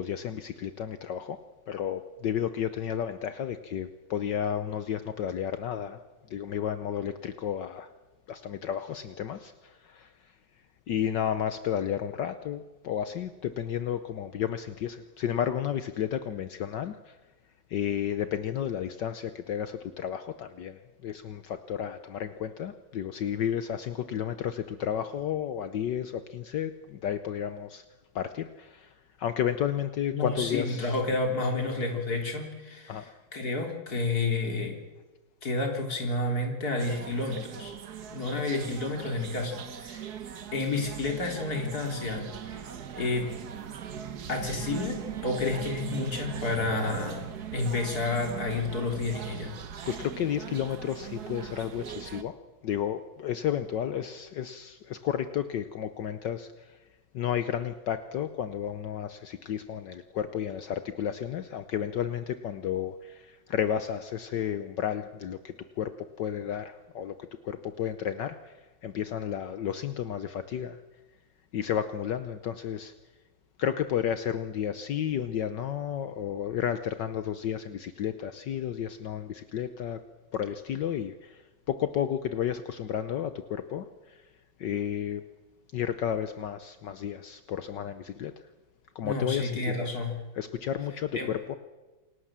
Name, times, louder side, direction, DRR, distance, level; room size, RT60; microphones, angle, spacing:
voice 1, 0.0-1.4 1.7-6.0 6.3-7.9 8.3-10.1 10.9-17.2 17.7-27.8 28.1-30.9 32.9-33.2 49.9-56.8 57.1-68.6 68.8-70.8 71.5-72.9 73.6-80.0 80.3-84.3 84.6-85.3 85.7-88.3 88.9-89.9 90.3-91.6, left 9 dB, 65° left, 11 dB, 1.5 m, -32 dB
voice 2, 30.1-34.8 35.4-37.7 38.1-40.1 40.5-42.7 42.9-43.3 44.3-49.5 89.0-90.2 91.1-91.3, left 3 dB, 50° left, 2 dB, 4.1 m, -30 dB
sound 1, 36.8-52.2, right 8 dB, 55° right, 1.6 m, -40 dB
28.0 x 18.0 x 7.4 m, 1.2 s
omnidirectional pair, 2.1 m